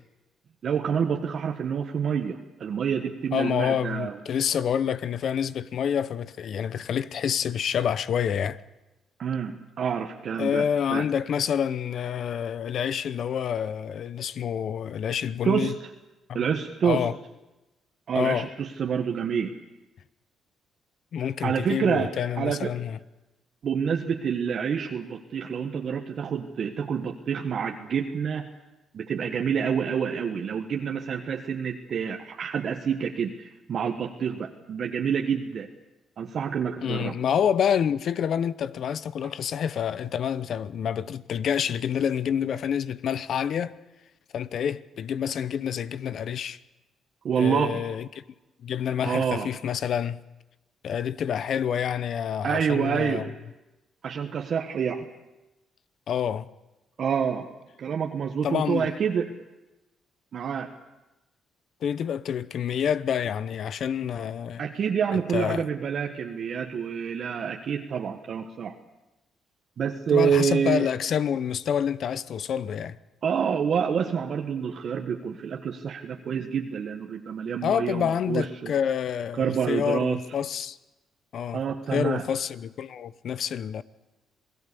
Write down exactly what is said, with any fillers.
لو كمان البطيخ اعرف ان هو فيه ميه، الميه دي بتملى اه، ما هو المعده. كنت لسه بقول لك ان فيها نسبة مية، فبتخ... يعني بتخليك تحس بالشبع شوية يعني. امم اعرف الكلام ده آه ف... عندك مثلا آه العيش اللي هو آه، اللي اسمه العيش توست. البني. العيش التوست. اه. اه العيش اه. التوست برضو جميل. ممكن على تجيبه فكره وتعمل على فكره مثلا. بمناسبة العيش والبطيخ، لو انت جربت تاخد تاكل بطيخ مع الجبنة بتبقى جميلة قوي قوي قوي. لو الجبنة مثلا فيها سنة آه، حدقة سيكة كده مع البطيخ بقى بتبقى جميلة جدا. انصحك انك مم. ما تجربها. هو بقى الفكرة بقى ان انت بتبقى عايز تاكل اكل صحي، فانت ما بت- ما بتلجأش للجبنة، لان الجبنة بقى فيها نسبة ملح عالية. فانت ايه بتجيب مثلا جبنة زي الجبنة القريش. والله. آه جب- جبنة الملح الخفيف اه مثلا. آه دي بتبقى حلوة يعني ايوه عشان ايوه، عشان كصحي يعني. اه. اه كلامك مظبوط، وانتوا طبعا اكيد معاه. دي تبقى بتبقى كميات بقى يعني عشان آه اكيد يعني انت. كل حاجة بيبقى لها كميات، ولا اكيد طبعا كلامك صح. بس طبعا على حسب بقى آه، الاجسام والمستوى اللي انت عايز توصل له يعني. اه و- واسمع برضو ان الخيار بيكون في الاكل الصحي ده كويس جدا، لانه بيبقى مليان اه ميه بيبقى وما فيهوش عندك آه الخيار كربوهيدرات. والخس. اه اه الخيار تمام. والخس بيكونوا في نفس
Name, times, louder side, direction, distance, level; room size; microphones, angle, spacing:
voice 1, 0.6-4.2 9.2-11.0 15.4-15.7 16.3-17.0 18.1-19.5 21.4-22.7 23.6-28.5 28.9-35.7 36.2-37.2 47.2-47.8 49.0-49.5 52.4-53.3 54.0-55.0 57.0-57.5 57.8-59.3 60.3-60.7 64.6-68.7 69.8-70.9 73.2-78.7 79.4-80.2 81.5-82.2, right 7 dB, 60° right, 1.4 m, -27 dB
voice 2, 3.3-8.6 10.4-15.7 16.3-16.4 16.8-17.2 18.1-18.5 21.1-23.0 36.8-43.7 44.3-46.6 47.4-48.2 48.6-50.2 50.8-53.3 56.1-56.5 58.4-59.0 61.8-64.6 65.1-65.7 70.1-73.0 77.6-80.8 81.3-81.6 81.9-83.8, left 8 dB, 65° left, 0.8 m, -28 dB
27.5 x 18.0 x 6.9 m
cardioid pair, 90°, 0 cm